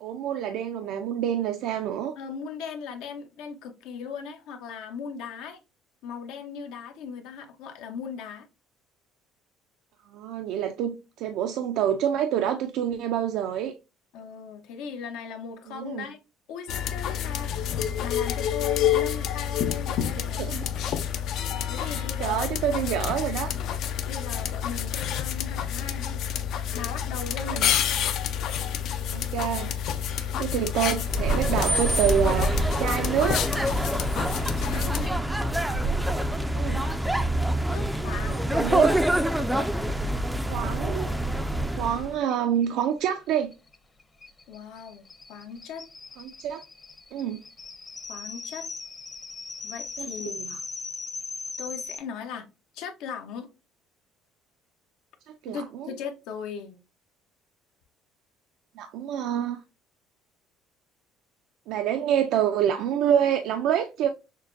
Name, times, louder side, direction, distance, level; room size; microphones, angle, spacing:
voice 1, 0.0-2.1 10.1-13.8 15.7-16.1 20.2-20.6 21.9-23.5 27.4-27.7 29.1-33.4 36.5-36.9 38.5-38.9 40.5-41.1 41.8-43.5 46.2-46.6 47.1-47.4 50.0-50.6 55.3-55.9 58.8-59.6 61.7-64.1, right 9 dB, 70° right, 0.4 m, -27 dB
voice 2, 2.2-5.6 6.0-8.5 14.1-16.2 16.5-20.6 21.7-22.4 24.1-26.2 26.7-27.6 34.6-35.2 37.6-38.4 44.5-45.0 45.3-45.8 48.1-48.6 49.6-50.4 51.6-52.5 52.7-53.5 55.5-56.8, left 6 dB, 80° left, 0.9 m, -38 dB
sound 1, 16.7-35.1, left 9 dB, 60° left, 0.5 m, -29 dB
sound 2, 31.0-42.1, right 1 dB, 5° right, 0.4 m, -26 dB
sound 3, 42.3-42.4 42.6-42.7 43.0-52.0, left 4 dB, 20° left, 0.7 m, -39 dB
6.3 x 2.1 x 2.6 m
cardioid pair, 135°, 0 cm